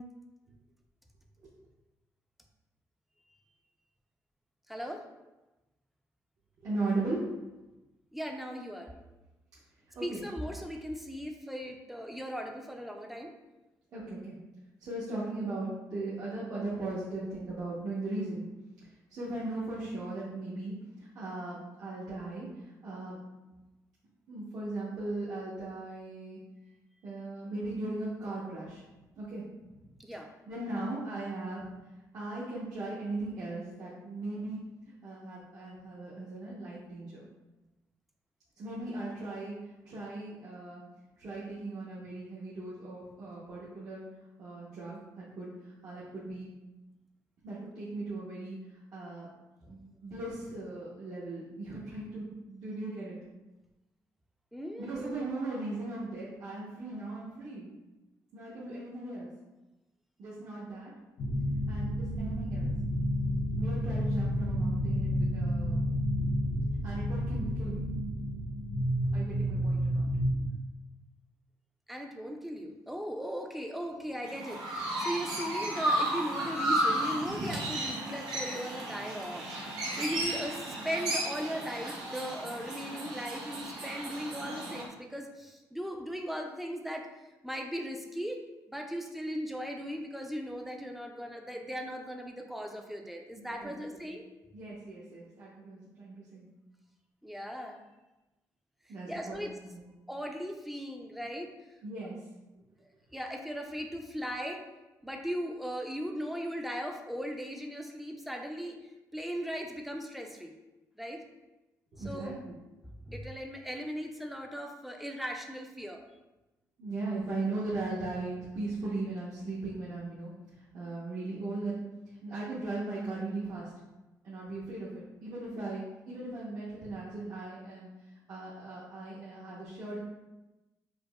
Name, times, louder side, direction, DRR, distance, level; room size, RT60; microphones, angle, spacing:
voice 1, 4.7-5.0 8.1-8.9 10.0-13.3 30.0-30.3 54.5-55.3 71.9-87.1 87.4-94.2 97.2-97.8 99.1-99.5 100.1-101.5 103.1-104.6 105.0-108.8 109.1-110.5 111.0-111.2 111.9-112.3 113.1-116.0, equal, 5° right, 2 dB, 0.4 m, -38 dB
voice 2, 6.6-7.2 9.9-10.2 13.9-14.4 14.8-18.4 19.1-20.7 21.0-22.5 22.8-23.2 24.3-26.4 27.0-28.8 29.2-29.8 30.5-31.6 32.1-34.6 35.0-37.2 38.6-39.5 39.8-40.8 41.2-44.1 44.4-45.5 45.8-46.5 47.4-48.6 48.9-49.3 49.7-53.2 54.8-57.7 58.3-59.3 60.2-60.9 61.7-62.7 63.6-65.8 66.8-67.9 69.1-70.1 93.4-94.0 94.5-96.5 98.9-99.4 99.7-99.8 101.8-102.2 112.0-112.3 116.8-120.3 120.7-121.8 122.2-123.7 124.2-127.9 128.3-130.0, right 2 dB, 60° right, -9 dB, 0.8 m, -38 dB
sound 1, 61.2-70.5, equal, 65° left, 0.6 m, -30 dB
Chirp tweet, 74.2-84.8, right 1 dB, 85° right, 0.8 m, -34 dB
5.0 x 2.0 x 2.3 m, 1.0 s
cardioid pair, 100°, 7 cm